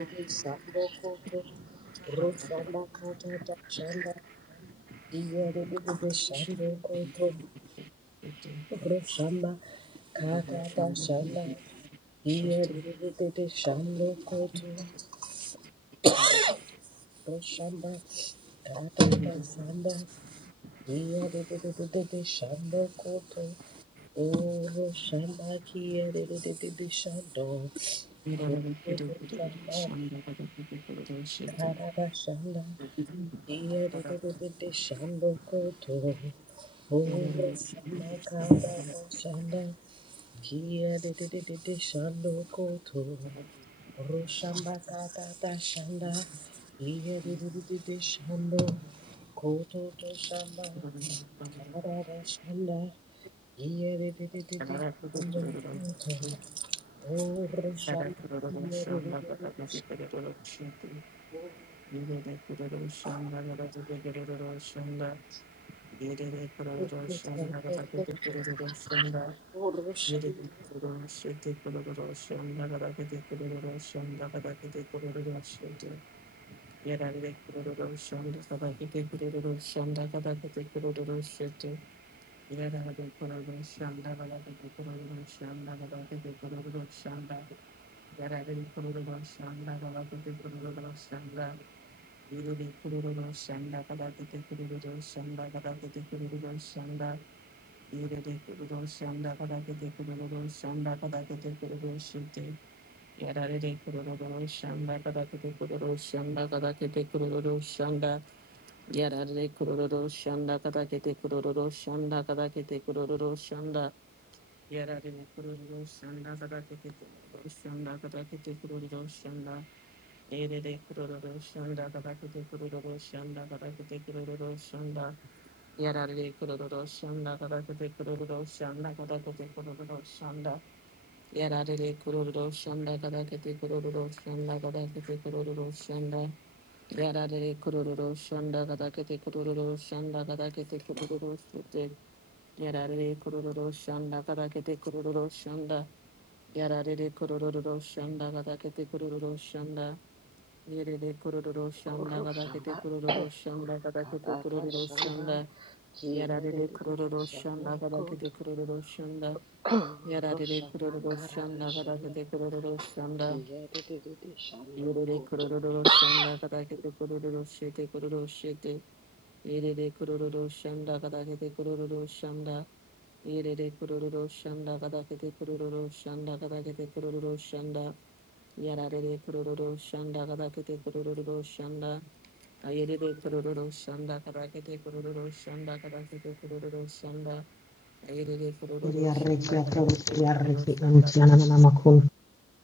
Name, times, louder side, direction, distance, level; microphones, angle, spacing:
voice 1, 0.0-4.1 5.1-7.8 8.7-11.9 12.2-15.7 16.0-20.5 20.9-23.8 24.1-28.6 28.8-30.0 31.5-33.0 33.5-43.6 44.0-54.8 55.1-58.1 58.5-59.8 61.3-61.8 63.0-63.3 66.8-69.1 69.5-70.4 151.9-153.3 154.0-156.8 157.2-158.1 159.6-162.1 162.8-162.9 163.2-165.5 165.8-166.4, right 2 dB, 25° right, 1.6 m, -34 dB
voice 2, 10.3-10.9 12.3-12.4 12.7-12.8 28.3-29.1 29.7-30.5 31.1-31.5 33.1-33.3 34.0-34.1 37.1-37.6 38.4-38.5 54.6-55.8 56.2-56.3 57.9-59.2 60.0-60.3 60.6-60.7 61.9-65.1 66.0-69.3 70.1-70.3 70.8-75.4 76.8-81.8 82.5-84.3 84.8-87.4 88.2-90.4 90.6-90.9 91.3-91.5 92.3-97.2 97.9-98.4 98.7-102.6 103.2-108.2 108.9-113.9 114.7-115.0 115.4-116.6 117.6-119.6 120.3-123.7 124.1-125.1 125.8-129.2 129.7-130.6 131.3-136.3 136.9-138.9 139.3-140.5 141.0-141.4 141.7-141.9 142.6-145.8 146.6-148.6 149.0-149.9 150.7-152.5 152.8-155.4 156.1-158.0 158.5-159.4 160.1-163.4 164.8-165.9 166.1-166.6 167.0-168.8 169.4-172.6 173.3-176.6 177.0-177.9 178.6-182.0 182.6-187.4 188.1-189.9 190.4-191.4 191.8-192.1, right 2 dB, 45° right, 1.1 m, -35 dB
voice 3, 188.8-192.1, left 2 dB, 15° left, 0.3 m, -20 dB
head